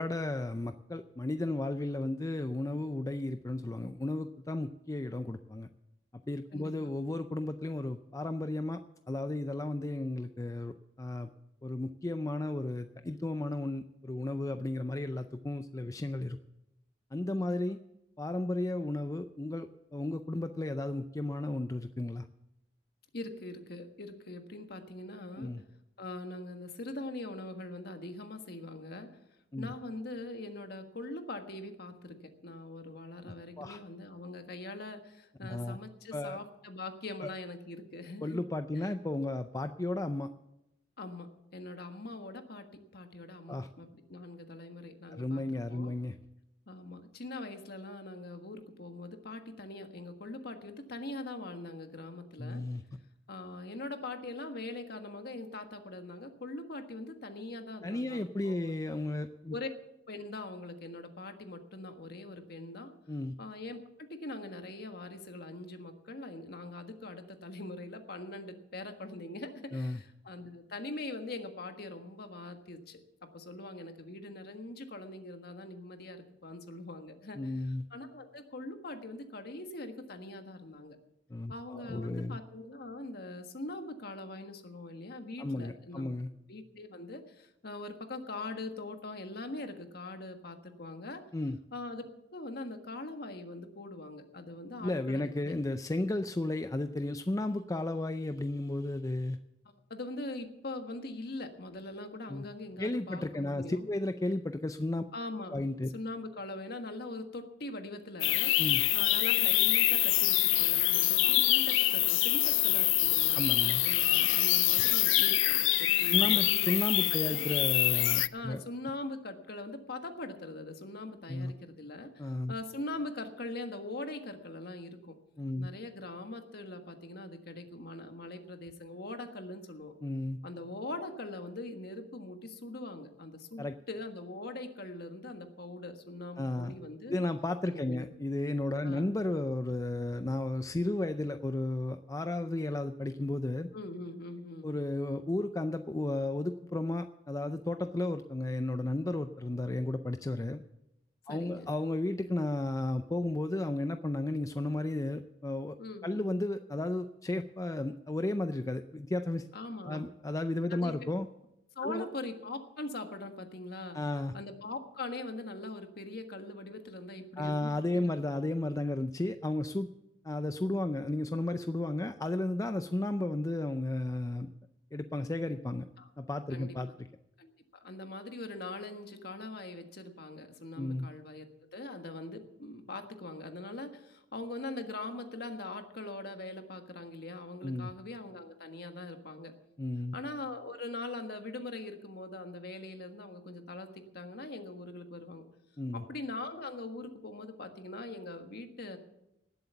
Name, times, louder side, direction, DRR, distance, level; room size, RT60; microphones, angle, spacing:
voice 1, 0.0-5.7 6.3-8.8 9.1-11.3 11.6-16.4 17.1-17.8 18.2-22.3 25.4-25.6 29.5-29.7 33.2-33.8 35.4-35.8 36.1-36.4 38.2-40.3 43.5-43.7 45.1-46.2 52.4-52.8 57.8-59.6 63.1-63.3 69.7-70.0 77.4-77.9 81.3-82.4 85.4-86.3 91.3-91.6 94.8-99.4 102.3-102.4 102.8-105.0 105.5-105.9 108.6-108.8 113.3-113.8 116.1-118.6 121.3-121.5 122.2-122.5 125.4-125.7 130.0-130.4 133.6-133.7 136.4-136.8 137.1-143.7 144.6-150.6 151.3-155.8 156.0-159.5 159.8-161.3 161.8-162.1 163.9-164.3 167.4-169.9 170.2-174.5 174.9-175.9 176.2-177.1 180.8-181.1 187.6-187.9 189.8-190.1 195.8-196.0, left 2 dB, 20° left, 9 dB, 0.4 m, -34 dB
voice 2, 6.5-6.9 17.3-17.8 23.1-25.5 26.0-29.1 29.6-38.4 38.7-38.9 41.0-42.7 42.9-45.9 46.7-52.6 53.3-58.7 59.5-59.7 60.1-62.9 63.4-77.5 77.9-81.0 81.5-86.2 86.5-91.2 91.7-92.0 92.3-95.5 99.6-103.9 105.1-113.4 113.8-116.7 117.0-117.4 118.3-125.2 125.6-129.9 130.4-137.2 137.7-138.1 138.8-139.2 143.7-144.7 151.3-151.7 155.8-156.2 159.5-160.0 160.7-161.1 161.7-164.0 164.3-168.2 176.0-176.1 176.5-176.7 177.4-177.5 177.8-189.5 190.1-195.4 195.9-199.0, left 2 dB, 55° left, 6 dB, 1.5 m, -42 dB
sound 1, 108.2-118.3, left 17 dB, 80° left, 0.4 m, -25 dB
18.5 x 7.9 x 7.0 m, 0.86 s
head